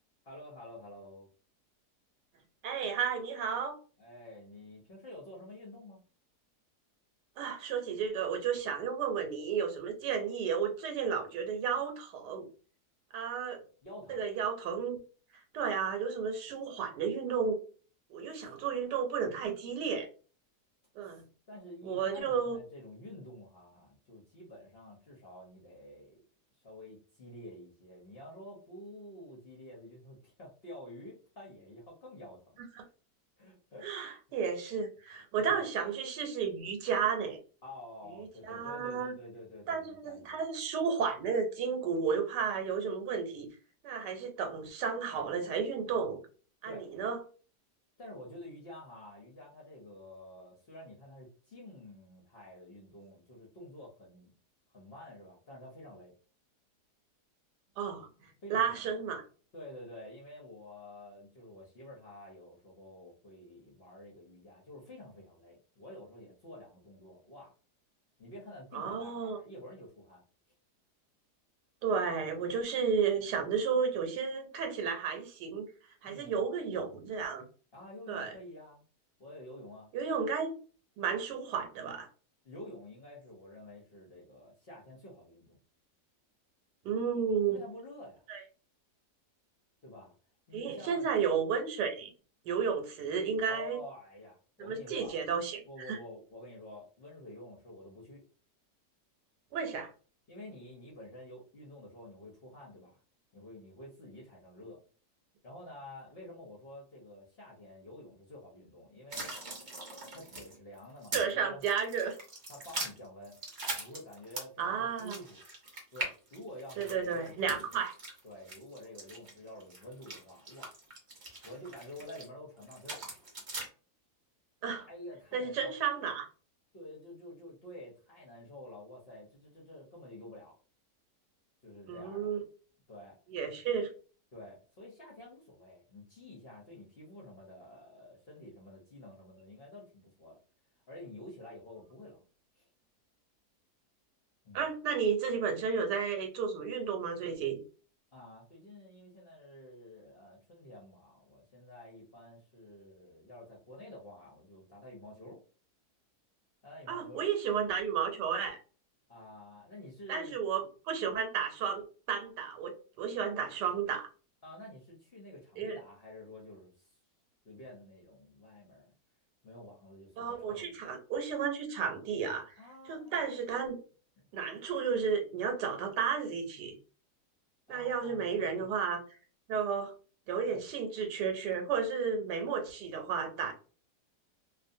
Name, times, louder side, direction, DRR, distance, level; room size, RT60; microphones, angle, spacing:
voice 1, 0.2-1.3 4.0-6.0 13.8-14.2 18.3-18.5 21.0-26.2 26.5-32.6 33.4-34.1 35.3-35.7 37.6-40.4 46.6-46.9 48.0-54.3 54.7-56.1 58.4-59.0 59.5-67.5 68.2-70.2 76.0-76.4 77.7-78.8 79.2-79.9 82.4-85.6 87.5-88.2 89.8-90.1 90.5-91.1 93.5-95.2 95.7-98.2 100.3-103.0 103.3-104.8 105.4-109.4 110.1-111.6 112.5-113.4 113.8-115.4 115.9-117.8 118.2-120.7 121.4-123.0 124.8-125.7 126.7-130.5 131.6-132.3 132.9-133.2 134.3-140.4 140.9-142.2 142.5-142.7 144.4-144.7 148.1-155.4 156.6-157.2 159.1-160.3 164.4-167.0 167.4-168.9 169.4-170.7 172.6-173.2 174.2-174.3 177.7-178.7 180.4-180.6, left 1 dB, 55° left, -3 dB, 0.7 m, -49 dB
voice 2, 2.6-3.7 7.4-12.5 13.1-13.6 14.1-15.0 15.5-17.6 18.1-20.1 21.0-21.2 21.8-22.6 32.8-32.9 33.8-37.4 38.2-39.1 39.7-43.5 43.8-46.2 46.6-47.2 57.8-58.1 58.5-59.2 68.7-69.4 71.8-75.7 76.0-77.4 78.1-78.3 79.9-80.5 81.0-82.1 86.8-87.6 88.3-88.4 90.5-92.1 92.4-93.8 94.6-95.6 95.9-96.0 99.5-99.9 111.1-112.2 114.6-115.2 116.8-117.9 124.6-124.9 125.3-126.3 131.9-132.4 133.3-133.9 144.5-147.6 156.9-158.6 160.1-164.1 165.6-165.8 170.2-172.5 172.9-173.8 174.3-176.7 177.7-179.0 179.5-179.9 180.3-183.5, right 6 dB, 80° right, 4 dB, 1.2 m, -33 dB
sound 1, 109.1-111.3 111.6-114.6 115.0-122.3 122.6-123.7, right 2 dB, 45° right, 0.6 m, -42 dB
2.4 x 2.4 x 2.6 m, 0.38 s
omnidirectional pair, 1.8 m